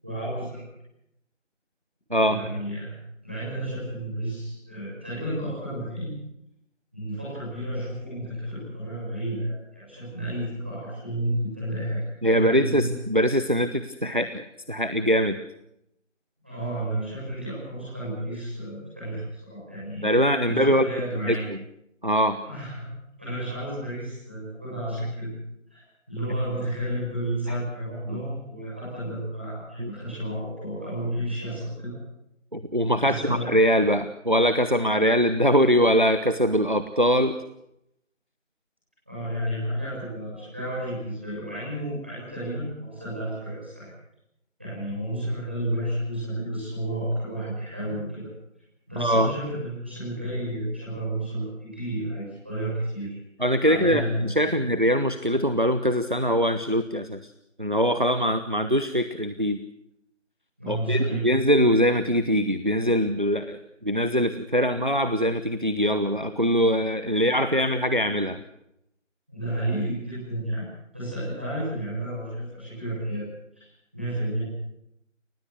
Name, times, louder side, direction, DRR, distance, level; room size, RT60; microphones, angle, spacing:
voice 1, 0.0-0.6 2.2-2.9 3.2-6.1 6.9-12.0 12.3-12.9 16.4-21.4 22.4-22.9 23.2-25.3 25.7-25.8 26.1-32.0 33.0-33.5 39.1-43.9 44.6-48.3 48.9-53.2 53.6-54.2 54.5-54.6 60.6-61.2 67.1-67.2 69.3-70.6 70.9-74.4, right 1 dB, 10° right, -9 dB, 7.0 m, -31 dB
voice 2, 12.2-14.4 14.7-15.4 20.0-20.9 21.3-21.6 22.0-22.4 28.1-28.2 29.8-29.9 32.5-37.3 49.0-49.3 53.4-57.3 57.6-59.6 60.7-68.4, equal, 40° right, 10 dB, 1.1 m, -22 dB
30.0 x 15.0 x 8.1 m, 0.81 s
figure-of-eight pair, 180°, 38 cm